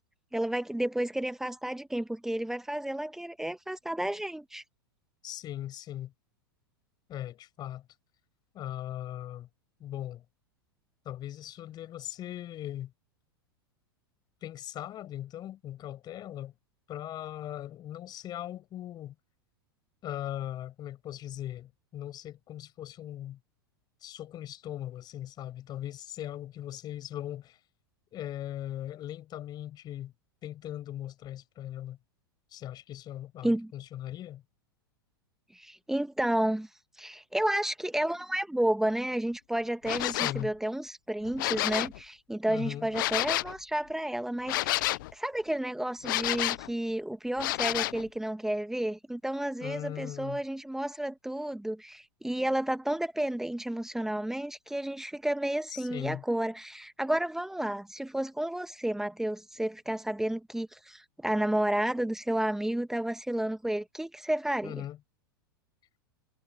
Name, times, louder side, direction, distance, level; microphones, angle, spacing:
voice 1, 0.3-4.6 33.4-33.7 35.5-36.7 37.0-64.8, right 1 dB, 5° right, 1.7 m, -31 dB
voice 2, 5.2-6.1 7.1-7.9 8.5-9.5 9.8-10.2 11.0-12.9 14.4-16.5 16.9-19.2 20.0-23.4 24.0-27.6 28.1-30.1 30.4-32.0 32.5-34.4 40.0-40.5 42.5-42.9 49.6-50.4 55.7-56.2 64.6-65.0, left 12 dB, 35° left, 7.2 m, -39 dB
sound 1, 39.8-40.4 41.3-42.0 42.9-43.5 44.5-45.1 46.0-46.7 47.4-48.0, left 18 dB, 55° left, 0.9 m, -30 dB
figure-of-eight pair, 95°, 13 cm